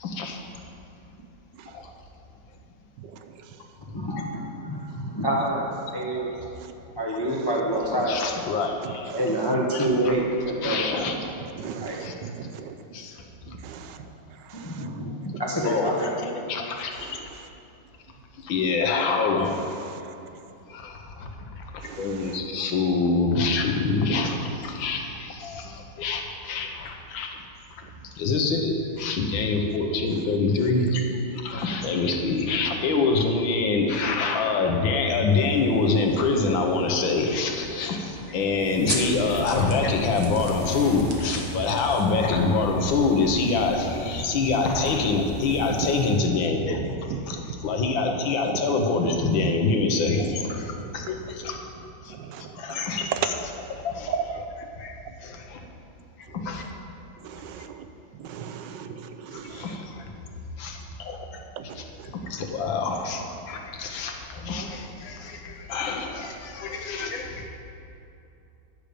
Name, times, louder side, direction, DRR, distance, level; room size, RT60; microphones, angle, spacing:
voice 1, 0.0-0.4 1.7-1.9 6.1-6.2 8.1-9.1 9.7-10.1 10.6-11.1 12.0-12.1 12.9-13.2 15.6-16.1 16.5-17.2 18.4-19.6 20.7-21.3 21.6-27.3 28.2-31.0 31.3-46.9 47.3-51.6 52.0-52.1 52.5-53.1 53.7-54.2 54.8-55.0 55.2-55.7 56.3-56.6 59.4-60.1 60.6-61.2 61.8-61.9 62.3-67.5, left 4 dB, 80° left, 3 dB, 1.7 m, -26 dB
voice 2, 3.0-3.6 6.6-6.7 7.1-7.5 8.8-9.6 11.4-12.8 13.5-15.0 17.0-17.5 19.7-20.2 21.8-22.4 27.8-27.9 45.7-45.9 46.7-47.2 48.4-48.9 52.1-53.3 54.1-54.7 56.3-56.4 57.2-57.9 58.1-59.8 61.6-62.1, right 8 dB, 75° right, 8 dB, 1.2 m, -37 dB
voice 3, 3.9-6.3 7.0-8.2 9.1-11.1 11.8-12.0 14.5-16.3, right 1 dB, 40° left, -3 dB, 0.3 m, -27 dB
sound 1, 35.3-43.6, right 2 dB, 30° right, 0.7 m, -40 dB
sound 2, 38.6-46.3, left 2 dB, 60° left, 1.6 m, -34 dB
10.0 x 5.1 x 6.7 m, 2.8 s
omnidirectional pair, 2.1 m